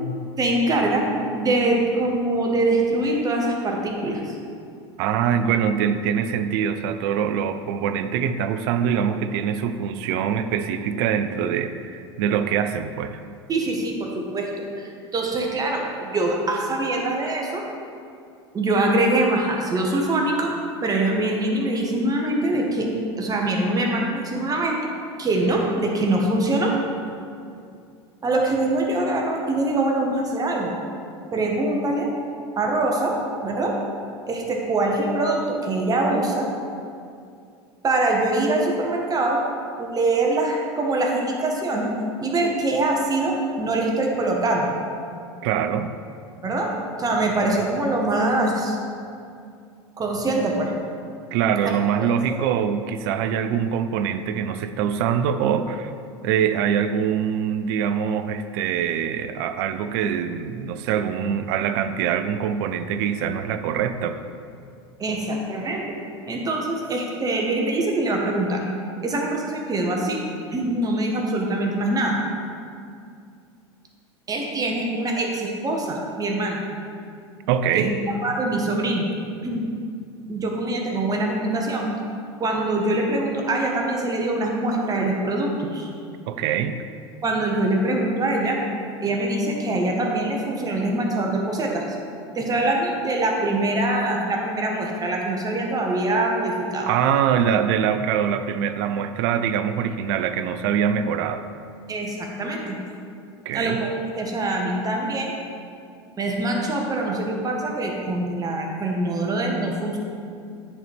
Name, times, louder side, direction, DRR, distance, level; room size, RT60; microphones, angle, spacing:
voice 1, 0.4-1.0 1.3-4.3 13.5-14.5 14.8-17.6 18.5-20.5 20.8-22.9 23.2-24.8 25.2-26.7 28.2-30.7 31.3-32.1 32.6-33.1 33.4-33.7 34.3-36.5 37.8-39.4 39.8-41.9 42.2-44.7 46.4-46.7 47.0-48.8 50.0-50.7 65.0-65.8 66.3-68.6 69.0-70.2 70.5-72.2 74.3-76.6 77.7-77.9 78.2-79.1 79.4-79.7 80.3-81.9 82.4-85.9 87.2-88.6 89.0-91.8 92.3-96.9 101.9-102.8 103.5-105.3 106.2-110.0, right 2 dB, 25° right, 0 dB, 1.2 m, -23 dB
voice 2, 5.0-13.2 45.4-45.9 51.3-55.9 56.2-64.2 77.5-78.0 86.3-86.7 96.9-101.4 103.5-103.8, right 8 dB, 60° right, 10 dB, 0.5 m, -24 dB
9.8 x 4.1 x 3.5 m, 2.4 s
hypercardioid pair, 85°, 15 cm